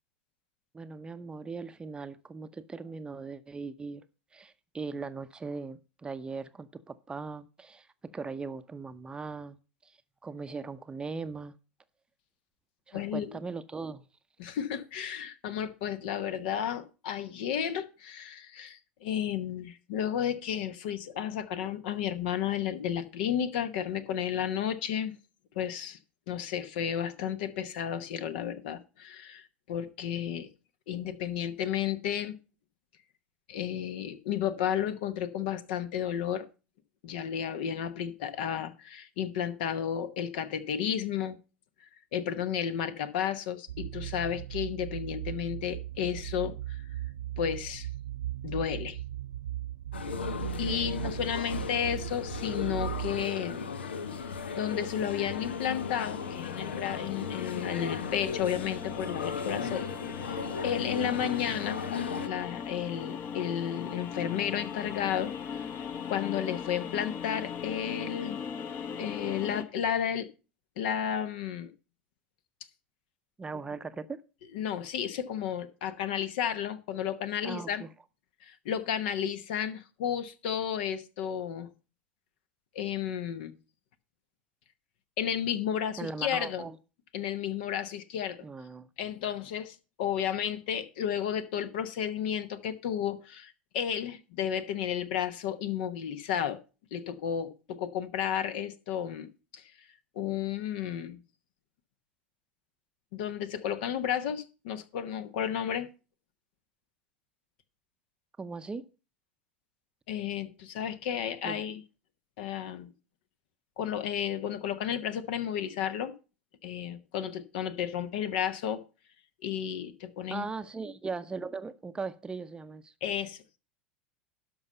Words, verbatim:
Bueno, mi amor, y al final, ¿cómo te terminó de ir eh, la noche de, de ayer con tu papá? ¿A qué hora llegó tu mamá? ¿Cómo hicieron con Emma? O sea, Pues, cuéntamelo todo. amor, pues la verdad, ayer, em, luego de que fui a sacar a, a mi hermano de la, de la clínica, quedarme con él la noche, pues, no sé, fue bastante pesado, cielo, la verdad, porque independientemente, eh, mi papá lo encontré con bastante dolor, ya le habían aplinta- a- implantado el cateterismo, eh, perdón, el marcapasos, y tú sabes que independientemente eso, pues duele. Y no solamente eso, sino que donde se lo habían implantado, que es en el, bra- en, en- en el pecho, obviamente por el lado del corazón, él en la mañana, la- el, el enfermero encargado, cuando le fue a implantar el, eh, la, la, la, mm, ¿La aguja del catéter? no, sí, es como a canalizarlo, cuando lo Ah, ok. canalizan, lo canalizan justo esto em, en el mismo brazo En la izquierdo, mano. en el mismo brazo izquierdo. Ah, Entonces, obviamente, luego de todo el procedimiento que tuvo, él debe tener el brazo inmovilizado. Le tocó, tocó comprar esto, un, donde se colocan los brazos, no sé cuál no, cuál el nombre. ¿cómo así? Eh, tú sabes que hay, Pues, hay ah, con lo- eh, donde colocan el brazo para inmovilizarlo, eh, cuando te, cuando te rompes el brazo y te ponen ah, sí, ya sé lo que me- un cabestrillo se llama eso. eso.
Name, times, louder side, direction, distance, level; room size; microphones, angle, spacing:
voice 1, 0.7-4.0 4.3-7.9 8.1-9.6 9.8-9.9 10.2-11.5 12.9-14.0 50.7-51.1 73.4-74.2 77.4-77.9 86.0-86.8 88.4-88.9 108.4-108.9 111.4-111.6 120.3-122.9, right 4 dB, 15° right, 0.7 m, -39 dB
voice 2, 12.9-13.4 14.4-25.1 25.5-26.0 26.3-30.5 30.9-32.3 33.5-36.5 37.0-41.4 42.1-46.8 47.4-47.9 48.4-49.0 50.6-53.7 54.5-59.9 60.1-61.8 62.2-65.6 66.1-68.4 69.0-70.3 70.8-71.7 74.5-77.8 78.4-81.7 82.7-83.5 85.2-86.7 87.1-88.4 89.0-96.6 96.9-99.6 100.1-101.2 103.1-105.9 110.1-111.8 112.4-112.9 113.8-116.1 116.6-118.8 119.4-120.5 123.0-123.4, left 9 dB, 60° left, 1.1 m, -32 dB
sound 1, 43.7-53.2, right 13 dB, 70° right, 0.4 m, -38 dB
sound 2, 49.9-62.3, left 6 dB, 75° left, 0.7 m, -36 dB
sound 3, 52.2-69.6, left 7 dB, 40° left, 1.1 m, -40 dB
12.0 x 5.6 x 5.5 m
figure-of-eight pair, 80°, 6 cm